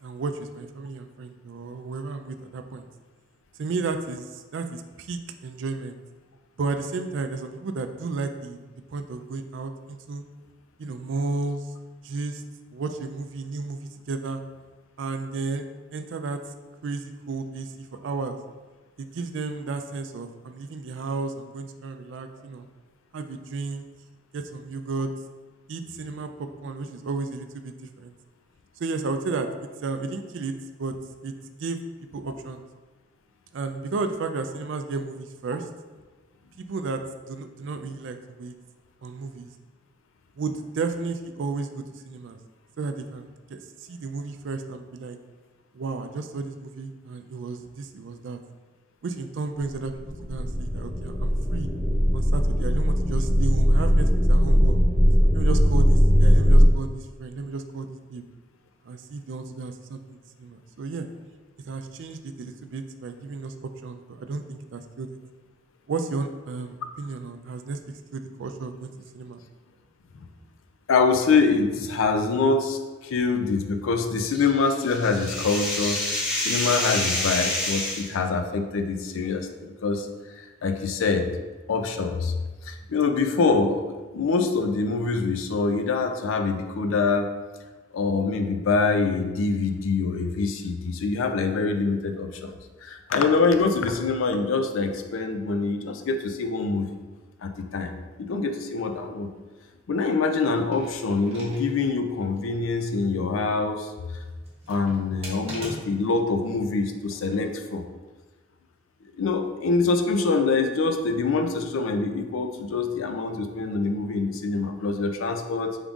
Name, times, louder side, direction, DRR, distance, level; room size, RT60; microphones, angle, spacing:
voice 1, 0.0-2.8 3.6-6.0 6.6-8.6 8.9-10.2 10.8-11.7 12.0-12.4 12.7-14.4 15.0-15.6 15.9-16.4 16.8-18.4 19.0-22.7 23.1-23.8 24.3-25.1 25.7-28.1 28.8-30.5 30.8-30.9 31.2-31.8 32.1-32.6 33.5-35.7 36.6-38.5 39.0-39.5 40.4-42.4 42.8-43.6 43.9-45.2 45.7-48.4 49.0-51.7 52.1-54.8 55.3-58.2 58.8-61.1 61.7-65.2 65.9-67.8 68.1-69.4, right 4 dB, 70° right, 7 dB, 0.4 m, -33 dB
sound 1, 49.7-49.8 50.0-56.7, equal, 10° left, 0.6 m, -19 dB
voice 2, 70.9-80.1 80.6-81.3 81.7-82.4 82.6-87.3 87.9-92.5 92.8-96.9 97.4-97.9 98.2-99.3 99.9-103.9 104.7-107.8 109.2-115.8, left 4 dB, 85° left, 6 dB, 0.4 m, -25 dB
sound 2, 74.3-78.1, left 1 dB, 65° left, 1.4 m, -28 dB
sound 3, 100.7-102.0 102.4-102.5 104.4-106.2 107.1-107.5, right 1 dB, 30° right, 1.0 m, -41 dB
5.2 x 3.6 x 2.4 m, 1.3 s
head